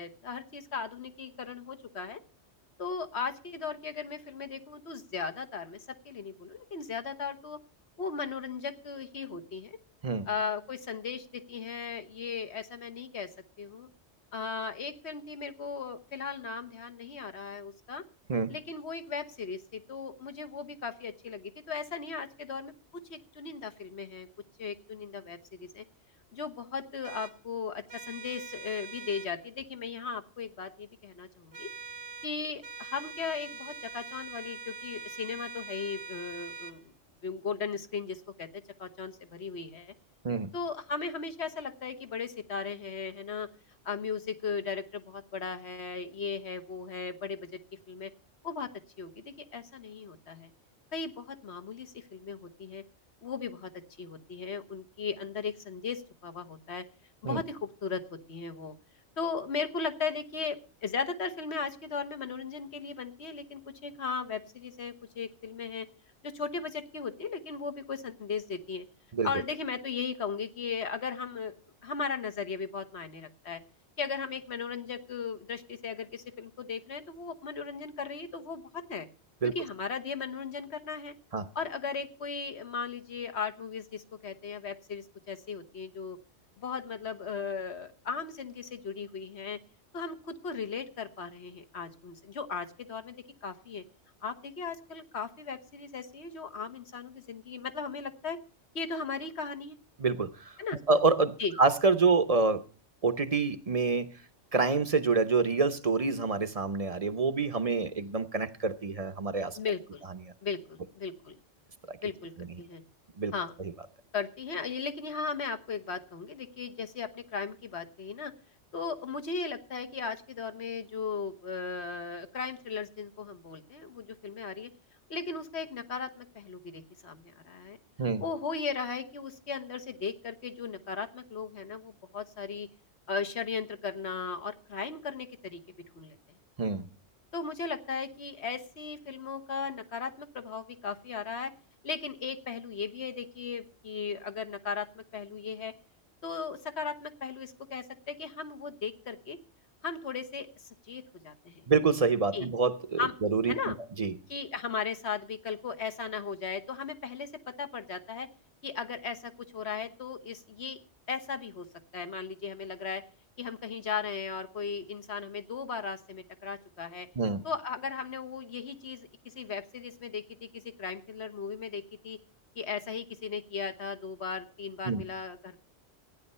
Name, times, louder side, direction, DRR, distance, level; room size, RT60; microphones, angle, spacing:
voice 1, 0.0-2.2 2.8-7.6 8.0-9.8 10.3-13.3 13.6-13.9 14.3-18.0 18.5-22.7 23.1-24.3 24.6-25.8 26.3-31.7 32.2-36.9 37.2-38.5 38.8-39.9 40.5-43.5 43.8-47.6 47.9-48.1 48.4-48.7 49.0-50.5 50.9-52.8 53.2-53.7 54.0-56.8 57.2-58.7 59.2-65.9 66.2-68.8 69.2-71.5 71.8-73.6 74.0-79.1 79.5-81.1 81.5-86.2 86.6-89.6 89.9-93.8 94.2-98.4 98.7-99.8 100.6-100.8 101.4-101.5 109.5-110.1 110.4-111.4 112.0-112.8 113.3-113.5 114.1-118.3 118.7-124.7 125.1-127.8 128.2-132.7 133.1-135.6 135.9-136.2 137.3-141.5 141.8-145.7 146.2-149.4 149.8-151.7 152.3-152.5 153.0-153.1 153.5-153.8 154.3-158.3 158.6-160.8 161.1-161.7 161.9-163.0 163.4-167.1 167.4-172.2 172.5-175.6, left 5 dB, 65° left, 7 dB, 1.5 m, -37 dB
sound 1, 27.0-27.3 27.9-29.3 31.5-32.3 32.6-36.8, right 5 dB, 80° right, 1.6 m, -43 dB
voice 2, 100.0-100.6 100.9-102.6 103.0-104.1 104.5-109.6 110.2-110.3 111.9-112.0 112.4-112.5 113.2-113.3 113.6-113.7 128.0-128.2 136.6-136.9 151.7-153.5 154.0-154.2 167.2-167.4 174.9-175.0, right 4 dB, 35° right, 12 dB, 0.8 m, -27 dB
15.5 x 9.9 x 5.5 m, 0.38 s
omnidirectional pair, 1.2 m